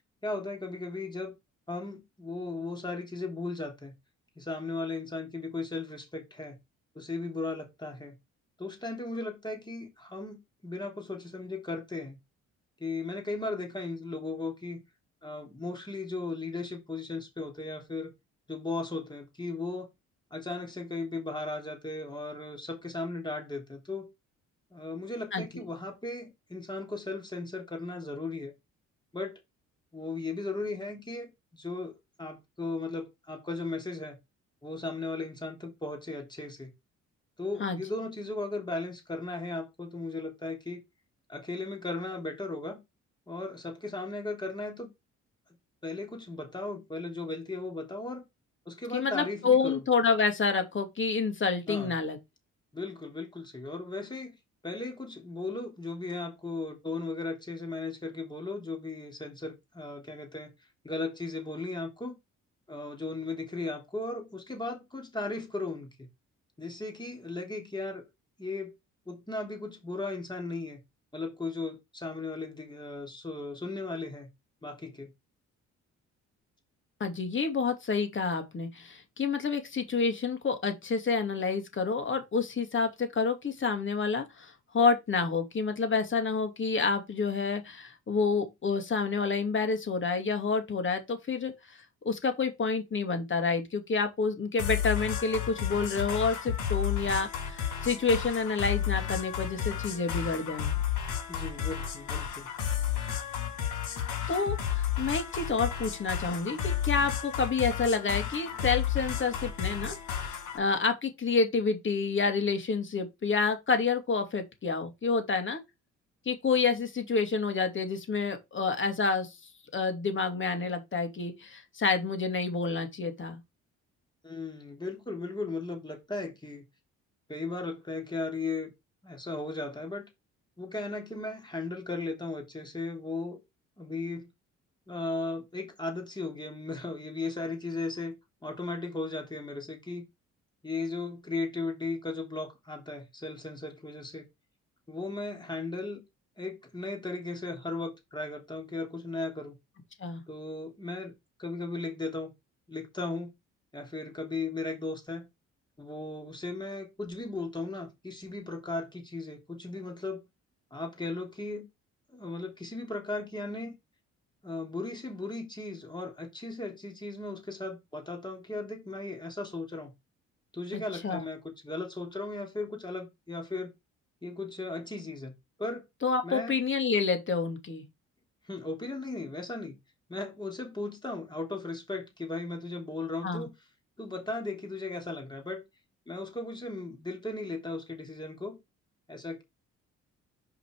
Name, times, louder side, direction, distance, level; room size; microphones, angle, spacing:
voice 1, 0.2-1.4 1.7-3.9 4.4-6.6 7.0-8.2 8.6-12.2 12.8-14.8 15.2-18.1 18.5-19.9 20.3-24.1 24.7-28.5 29.1-29.3 29.9-34.2 34.6-36.7 37.4-40.8 41.3-42.8 43.3-44.9 45.8-48.3 48.7-49.8 51.7-51.9 52.7-54.4 54.6-60.5 60.8-62.2 62.7-66.1 66.6-68.1 68.4-68.7 69.1-70.8 71.1-74.3 74.6-75.1 101.3-102.5 124.2-126.6 127.3-128.7 129.0-130.1 130.6-133.4 133.8-134.3 134.9-138.2 138.4-140.1 140.6-144.2 144.9-146.0 146.4-149.6 150.3-151.1 151.4-152.3 152.7-153.3 153.7-155.3 155.8-160.3 160.7-161.6 162.1-163.7 164.4-169.9 170.5-173.7 174.2-175.8 176.2-176.6 178.4-179.7 180.1-183.5 184.0-185.6 186.1-188.6 189.1-189.4, left 3 dB, 15° left, 3.4 m, -36 dB
voice 2, 25.3-25.6 37.6-37.8 48.9-52.2 77.0-91.5 92.0-100.8 104.3-110.0 110.5-115.6 116.3-119.3 119.7-123.4 150.0-150.2 170.7-171.2 176.0-177.8 183.2-183.5, left 4 dB, 40° left, 2.5 m, -28 dB
sound 1, 94.6-110.6, left 9 dB, 85° left, 3.9 m, -32 dB
6.0 x 5.1 x 4.7 m
cardioid pair, 90°, 30 cm